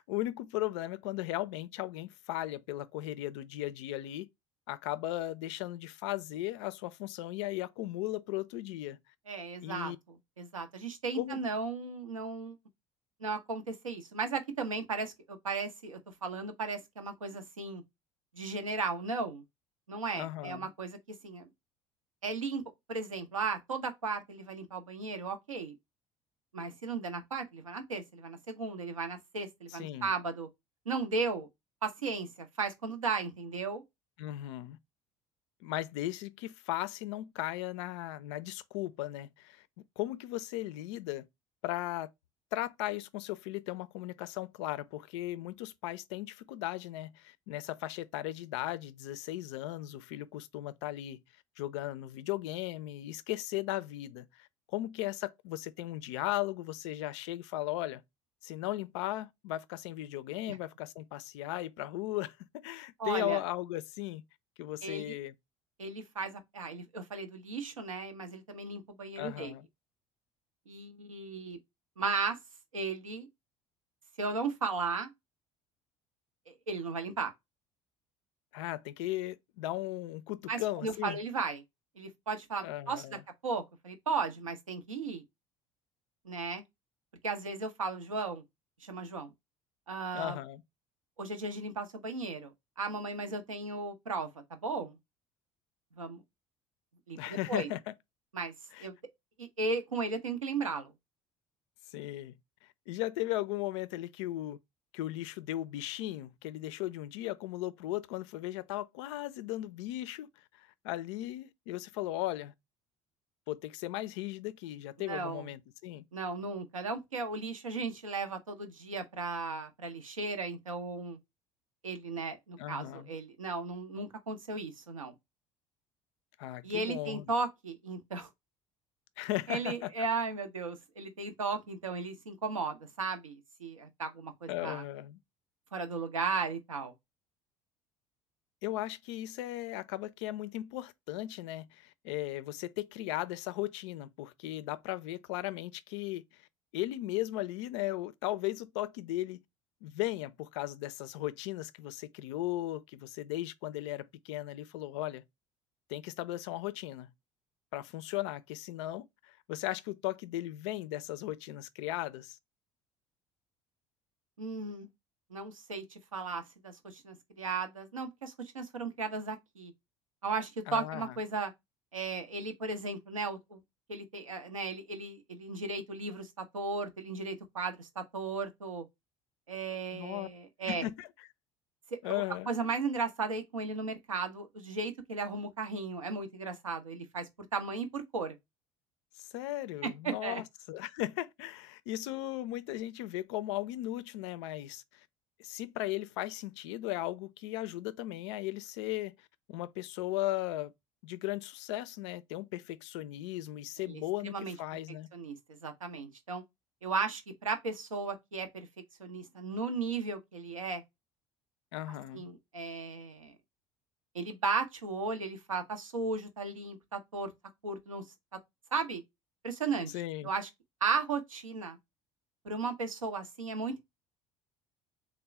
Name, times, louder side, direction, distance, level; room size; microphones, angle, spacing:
voice 1, 0.0-4.3 4.7-9.0 9.6-10.0 11.2-11.4 20.2-20.7 29.7-30.1 34.2-34.8 35.6-39.7 40.0-41.3 41.6-42.1 42.5-51.2 51.6-58.0 58.4-64.2 64.6-65.3 69.2-69.7 78.5-81.2 82.6-83.2 90.1-90.6 97.2-97.9 98.7-98.9 101.9-102.3 102.9-104.6 104.9-110.3 110.6-112.5 113.5-116.1 122.6-123.1 126.4-127.3 129.2-129.9 134.5-135.2 138.6-146.4 146.7-149.4 149.8-155.2 155.9-157.1 157.7-162.4 170.7-171.1 179.9-180.3 180.7-181.1 182.0-182.5 189.2-195.1 195.4-200.7 201.0-205.1 211.7-212.3 219.9-220.3, left 16 dB, 60° left, 0.4 m, -37 dB
voice 2, 9.3-12.6 13.2-17.8 18.3-19.4 19.9-21.0 21.2-21.5 22.2-22.6 22.9-25.7 26.5-30.5 30.9-31.5 31.8-33.8 60.5-60.6 63.0-63.4 64.8-65.1 65.8-69.5 70.7-71.6 72.0-72.4 72.7-73.3 74.2-75.1 76.5-77.3 80.5-81.6 82.0-83.2 83.4-85.2 86.2-86.6 87.2-88.4 88.8-89.3 89.9-90.4 91.2-95.0 96.0-96.2 97.1-97.7 98.3-98.5 98.8-98.9 99.4-100.9 115.0-115.5 116.1-121.2 121.8-125.1 126.6-128.3 129.5-134.8 135.7-136.9 164.4-164.9 165.3-169.7 170.2-171.5 171.9-173.6 173.9-178.9 179.5-180.9 182.0-188.4 189.8-190.4 203.9-204.6 205.1-206.4 206.8-208.7 209.0-210.8 212.1-213.4 214.1-217.3 217.6-218.0 218.7-219.0 219.4-219.9 220.2-220.5 220.8-221.8 222.4-223.8, right 4 dB, 80° right, 0.6 m, -36 dB
3.6 x 2.0 x 4.1 m
figure-of-eight pair, 60°, 17 cm